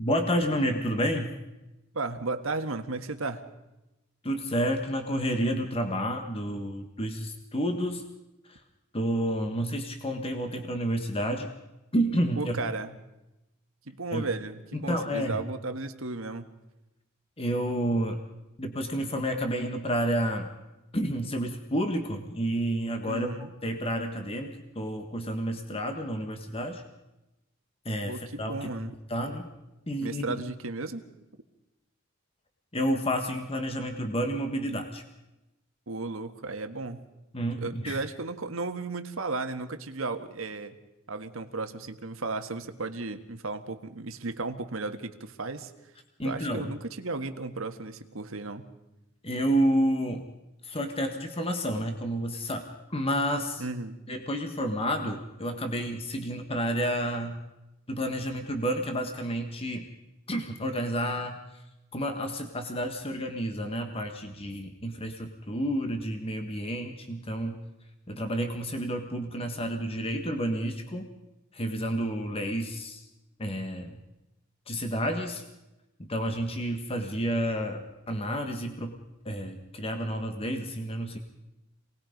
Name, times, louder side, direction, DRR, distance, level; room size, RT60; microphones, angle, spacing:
voice 1, 0.0-1.3 4.2-8.0 8.5-8.6 8.9-11.5 11.9-12.6 14.1-14.2 14.7-15.4 17.4-18.2 18.6-20.5 20.9-26.8 27.8-29.5 29.9-30.4 32.7-35.0 37.3-38.0 46.2-46.7 49.2-50.2 50.6-53.6 54.1-57.4 57.9-59.8 60.3-61.4 61.9-67.6 68.1-71.1 71.5-73.0 73.4-74.0 74.7-75.4 76.0-79.0 79.2-81.2, equal, 30° left, 5 dB, 1.6 m, -30 dB
voice 2, 1.9-3.4 12.4-12.9 13.9-16.5 23.1-23.5 28.1-28.9 30.0-31.0 35.9-37.0 37.6-40.7 41.1-45.7 46.2-48.7 53.6-54.0, right 3 dB, 80° right, 8 dB, 1.6 m, -34 dB
27.5 x 19.5 x 5.3 m, 0.96 s
head